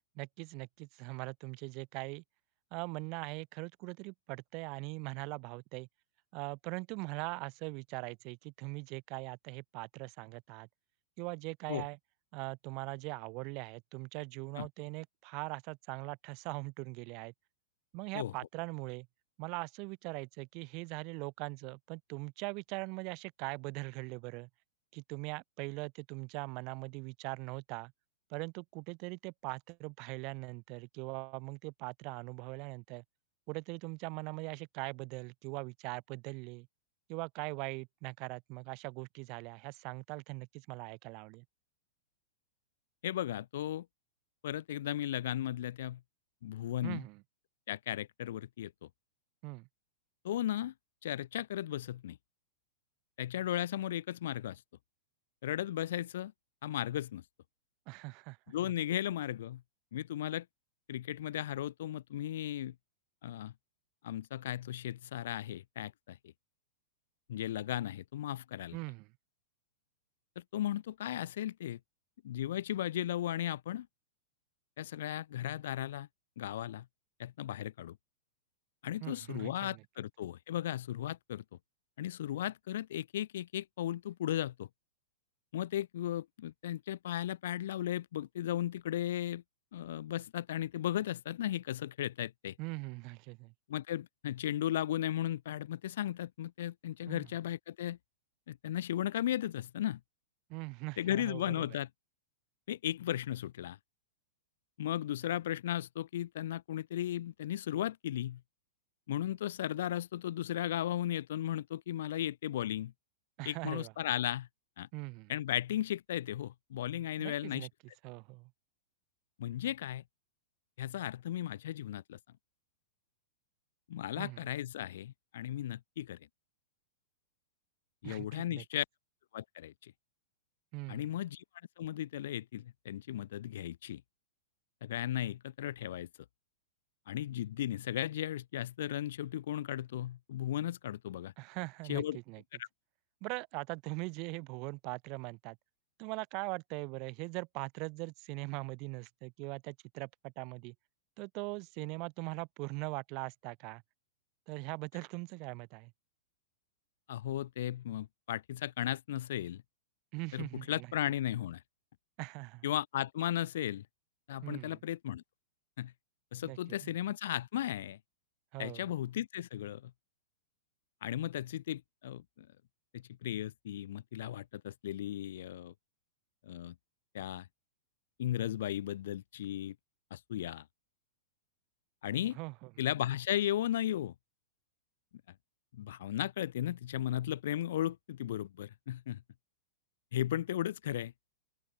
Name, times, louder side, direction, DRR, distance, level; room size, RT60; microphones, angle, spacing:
voice 1, 0.1-2.2 2.7-5.9 6.3-10.7 11.2-12.0 12.3-17.3 17.9-19.1 19.4-24.5 24.9-27.9 28.3-33.0 33.5-36.7 37.1-41.4 46.8-47.2 49.4-49.7 57.9-58.4 58.6-58.7 68.7-69.1 79.0-79.8 92.6-93.5 97.1-97.3 100.5-101.7 113.4-113.9 114.9-115.3 117.2-117.7 118.0-118.5 124.2-124.4 128.0-128.6 130.7-131.1 141.4-142.4 143.2-145.6 146.0-150.7 151.2-153.8 154.5-155.9 160.1-160.9 162.2-162.7 164.4-164.8 166.4-166.9 168.5-168.9 182.4-182.7, right 30 dB, 40° right, 4.4 m, -41 dB
voice 2, 43.0-43.9 44.4-46.0 46.4-47.0 47.7-48.7 50.2-50.7 51.0-52.2 53.2-54.6 55.4-56.3 56.6-57.2 58.5-59.6 59.9-60.5 60.9-62.7 63.2-63.5 64.0-66.2 67.3-68.8 70.4-71.8 72.2-73.9 74.8-76.1 76.4-76.9 77.2-78.0 78.8-81.4 82.0-84.7 85.5-89.4 89.7-92.5 93.7-98.0 98.5-100.0 101.0-101.9 102.7-103.8 104.8-108.4 109.1-112.9 113.4-114.5 114.8-114.9 115.3-117.7 119.4-120.0 120.8-122.2 123.9-126.2 128.0-128.8 129.3-129.9 130.9-131.4 131.8-134.0 134.8-136.1 137.1-141.3 141.9-142.2 142.6-142.7 157.1-159.6 160.3-161.6 162.6-163.9 164.3-165.2 165.8-165.9 166.3-168.0 168.6-169.9 171.0-172.5 172.9-175.7 176.4-176.7 177.1-177.5 178.2-179.8 180.1-180.6 182.0-182.4 182.8-184.1 185.7-189.2 190.1-191.1, left 12 dB, 60° left, 0.8 m, -36 dB
open air
figure-of-eight pair, 100°, 0 cm